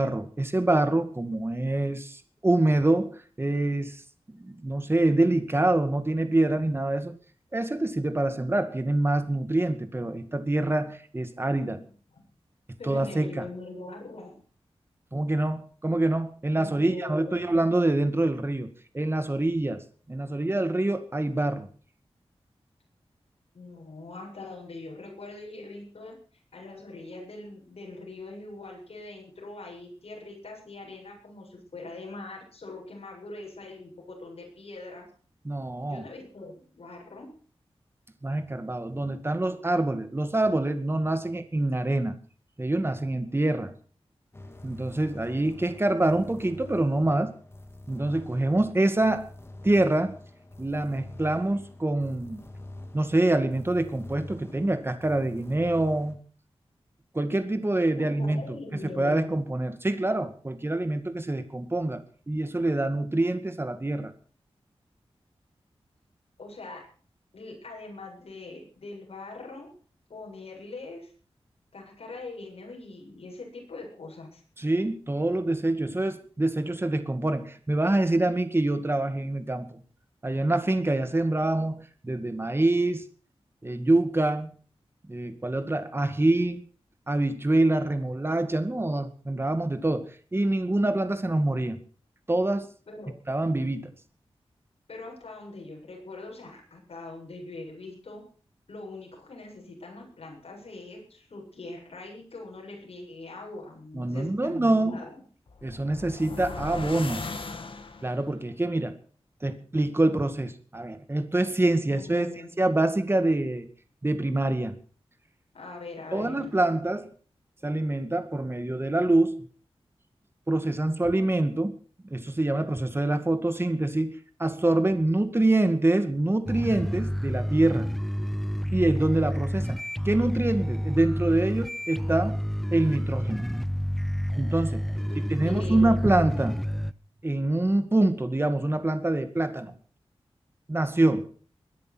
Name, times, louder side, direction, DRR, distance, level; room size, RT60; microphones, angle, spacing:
voice 1, 0.0-4.0 4.3-7.1 7.5-11.8 12.8-13.5 15.1-18.7 18.9-21.7 35.5-36.0 38.2-42.2 42.6-43.7 44.6-47.3 47.9-49.3 49.6-50.2 50.6-52.4 52.9-56.2 57.1-64.1 74.6-79.8 80.2-83.0 83.6-84.5 85.1-86.6 87.1-91.8 92.3-92.7 93.3-93.9 103.9-105.0 105.6-107.3 108.0-109.0 109.4-112.3 112.6-113.7 114.0-114.8 116.1-117.1 117.6-119.5 120.5-121.7 122.0-127.9 128.7-132.4 132.7-133.5 134.4-134.8 135.3-136.6 137.2-139.7 140.7-141.3, right 2 dB, 25° right, 9 dB, 2.1 m, -25 dB
voice 2, 12.8-14.4 16.5-17.5 23.5-26.1 26.5-35.1 35.9-37.3 58.0-59.3 66.4-66.9 67.3-69.7 70.1-71.1 71.7-74.4 92.9-93.2 94.9-98.2 98.7-105.2 111.9-112.5 115.5-116.4 134.9-135.9, left 2 dB, 75° left, 0 dB, 7.8 m, -42 dB
sound 1, 44.3-56.2, left 1 dB, 25° left, 3.1 m, -46 dB
sound 2, 105.5-108.3, left 3 dB, 60° left, 2.3 m, -38 dB
sound 3, 126.5-136.9, equal, ahead, 0.7 m, -29 dB
21.5 x 10.5 x 6.3 m, 0.41 s
wide cardioid pair, 105°, 10 cm